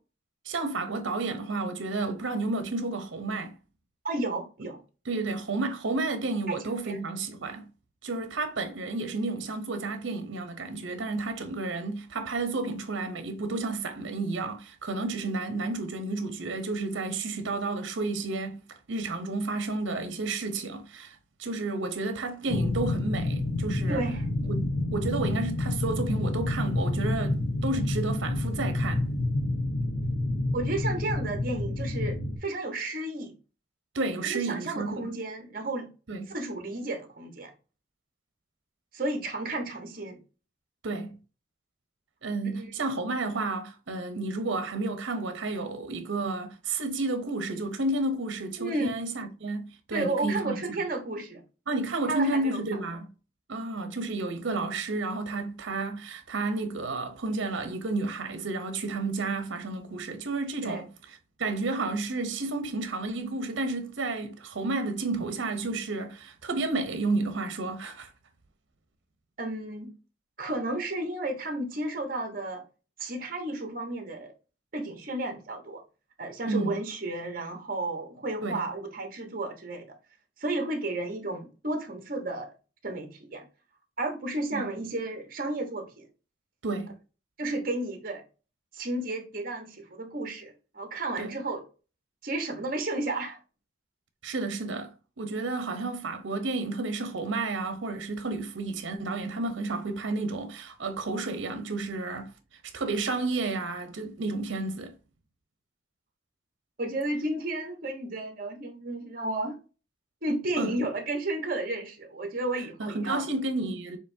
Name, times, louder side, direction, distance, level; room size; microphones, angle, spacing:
voice 1, 0.4-3.6 5.1-7.6 8.0-24.0 24.4-24.6 24.9-29.1 33.9-35.1 36.1-36.3 40.8-41.2 42.2-50.5 51.7-53.1 53.5-60.9 61.4-68.1 76.4-76.8 78.4-78.6 84.5-84.7 86.6-87.0 91.2-91.4 94.2-102.3 102.6-104.9 110.6-110.8 112.8-114.0, right 3 dB, 85° right, 0.7 m, -31 dB
voice 2, 4.0-4.8 6.5-6.6 6.9-7.0 23.9-24.3 30.5-33.3 34.2-35.9 36.3-37.5 38.9-40.2 42.5-42.9 48.6-49.0 49.9-51.4 52.1-52.6 60.6-60.8 69.4-69.9 70.4-72.6 73.0-74.3 74.7-75.8 76.2-79.9 80.4-82.5 82.8-83.5 84.0-86.0 87.4-88.2 88.7-91.6 92.2-93.4 106.8-109.6 110.2-113.2, right 2 dB, 50° right, 1.1 m, -32 dB
sound 1, 22.5-32.4, left 2 dB, 70° left, 1.2 m, -29 dB
6.8 x 2.9 x 2.7 m
head